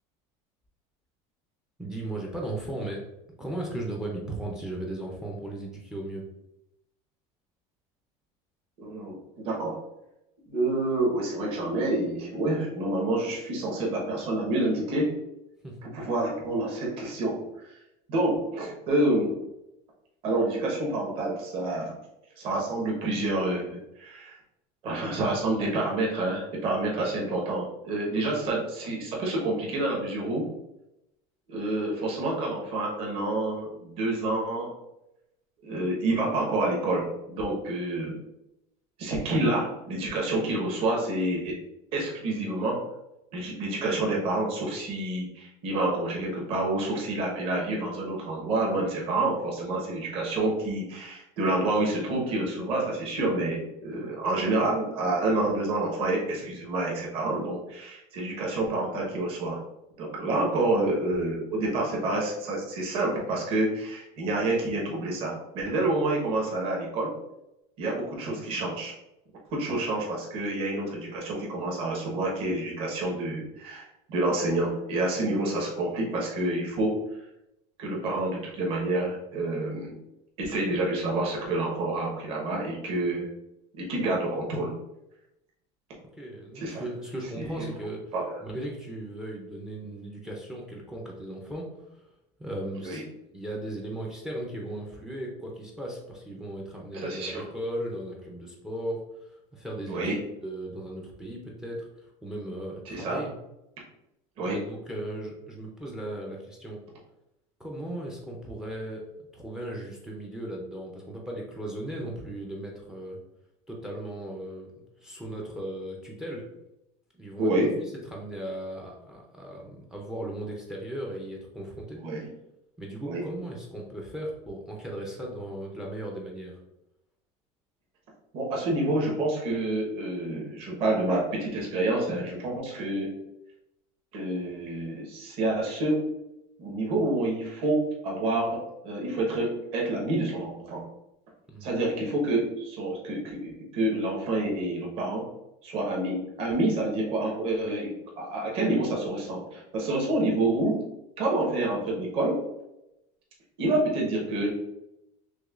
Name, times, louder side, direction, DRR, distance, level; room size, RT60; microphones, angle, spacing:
voice 1, 1.8-3.0 3.4-6.2 15.6-15.7 86.2-88.0 88.4-92.1 92.4-93.0 93.3-100.0 100.4-103.3 104.5-106.8 107.6-109.0 109.3-113.2 113.7-114.7 115.0-116.5 117.1-117.7 118.1-122.0 122.8-126.6 141.5-141.8, right 1 dB, 5° right, -1 dB, 0.4 m, -37 dB
voice 2, 8.8-9.8 10.5-15.1 15.8-17.4 17.7-17.8 18.1-19.3 20.2-21.9 22.4-24.3 24.8-30.5 31.5-34.7 35.6-38.2 39.0-41.6 41.9-42.8 43.3-59.6 60.0-67.1 67.8-68.9 69.5-77.0 77.8-80.0 80.4-83.3 83.8-84.7 86.5-86.8 87.4-87.7 88.1-88.2 92.8-93.0 96.9-97.4 99.9-100.2 102.8-103.2 104.4-104.6 117.4-117.7 122.0-122.3 123.0-123.2 128.3-133.1 134.1-136.1 136.6-140.8 141.6-145.3 145.6-150.8 151.2-152.4 153.6-154.5, right 2 dB, 40° right, -2 dB, 1.0 m, -28 dB
6.1 x 2.2 x 2.4 m, 0.88 s
cardioid pair, 175°, 15 cm